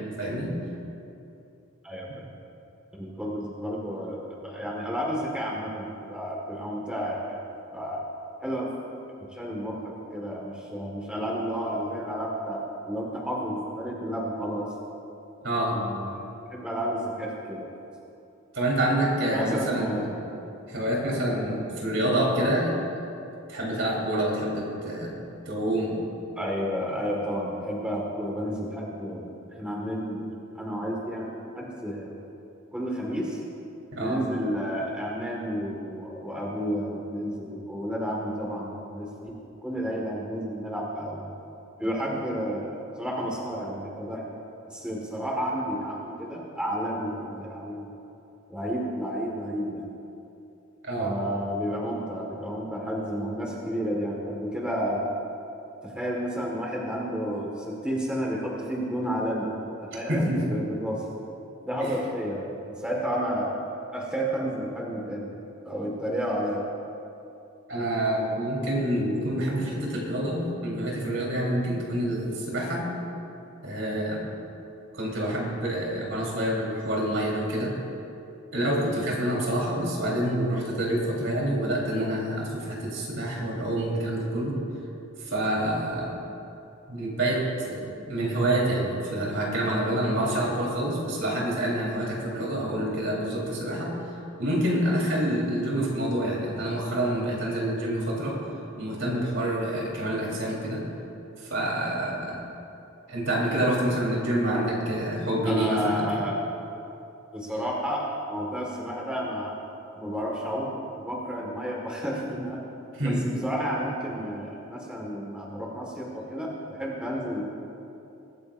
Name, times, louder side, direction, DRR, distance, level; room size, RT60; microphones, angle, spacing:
voice 1, 0.2-0.5 15.4-15.8 18.5-20.1 20.7-22.7 23.5-25.1 25.5-26.0 33.9-34.2 50.8-51.1 60.1-60.4 61.8-61.9 67.7-72.9 73.6-74.3 74.9-77.7 78.5-84.6 85.2-86.2 86.9-93.9 94.4-98.4 98.8-100.8 101.4-102.4 103.1-106.2 112.9-113.3, right 1 dB, 65° right, -3 dB, 3.8 m, -27 dB
voice 2, 1.8-2.2 3.0-7.4 7.7-8.0 8.4-8.7 9.3-14.7 15.7-16.2 16.5-17.7 19.3-20.1 26.4-29.3 29.6-32.1 32.7-33.4 34.0-39.3 39.6-41.3 41.8-42.7 43.0-44.2 44.7-47.9 48.5-49.9 51.0-55.1 55.8-59.5 59.9-61.0 61.6-63.6 63.9-65.3 65.7-66.6 104.4-104.7 105.4-106.4 107.3-109.6 110.0-112.6 113.2-117.4, equal, 5° right, -4 dB, 1.7 m, -31 dB
23.5 x 13.5 x 2.6 m, 2.8 s
head